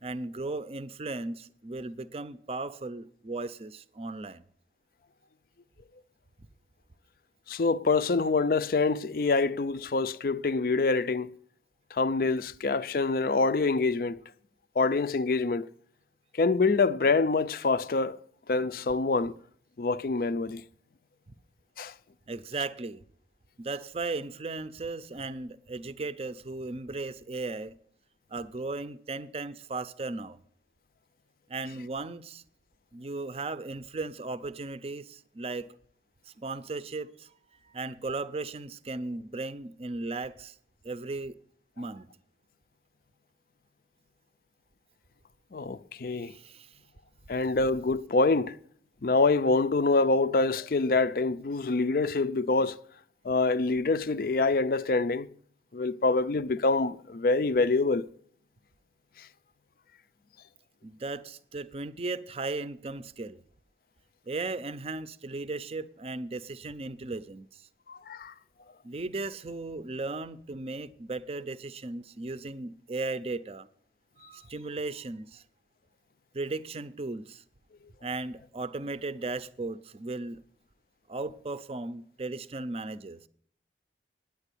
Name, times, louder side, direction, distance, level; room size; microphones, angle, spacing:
voice 1, 0.0-4.4 22.3-23.0 23.6-27.7 28.3-30.4 31.5-32.4 32.9-35.7 36.3-37.3 37.7-40.6 40.8-41.4 41.8-42.1 46.2-46.8 60.8-63.4 64.3-67.7 68.8-73.7 74.2-75.4 76.3-77.4 78.0-80.4 81.1-83.3, right 3 dB, 35° right, 0.5 m, -36 dB
voice 2, 7.5-11.3 11.9-14.2 14.8-15.7 16.3-18.2 18.5-19.3 19.8-20.6 21.8-21.9 45.5-46.3 47.3-48.6 49.0-52.8 53.2-55.3 55.7-58.0 67.9-68.3, left 3 dB, 55° left, 0.5 m, -26 dB
9.7 x 9.0 x 8.4 m
head